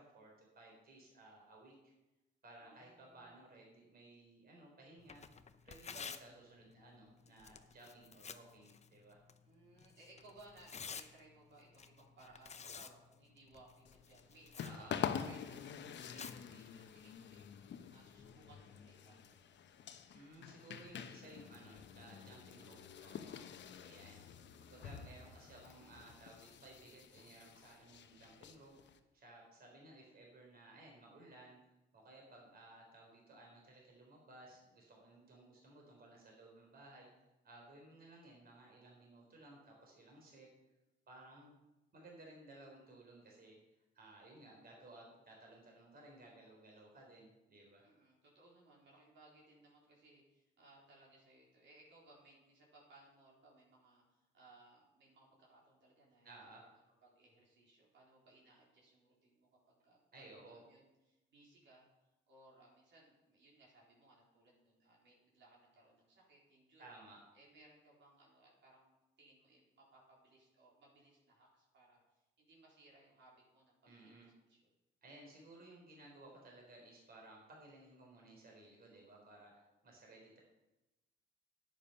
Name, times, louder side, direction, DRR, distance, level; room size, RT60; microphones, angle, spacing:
voice 1, 0.0-1.9 2.4-5.2 5.6-9.2 14.6-14.9 20.1-23.4 23.8-24.2 24.6-31.6 31.9-37.1 37.4-40.5 41.1-41.5 41.9-43.6 43.9-47.8 56.2-56.7 60.1-60.6 66.8-67.2 73.9-74.3 75.0-80.4, right 2 dB, 50° right, -1 dB, 3.9 m, -58 dB
voice 2, 2.6-3.3 9.5-19.5 23.6-25.1 47.8-56.4 57.0-61.9 62.3-67.0 67.3-74.6, right 2 dB, 65° right, -4 dB, 4.0 m, -64 dB
Tearing, 5.0-18.8, left 6 dB, 35° left, 0.8 m, -54 dB
sound 1, 13.9-29.0, left 8 dB, 65° left, 1.0 m, -47 dB
10.5 x 9.1 x 5.8 m, 1.0 s
cardioid pair, 90°, 20 cm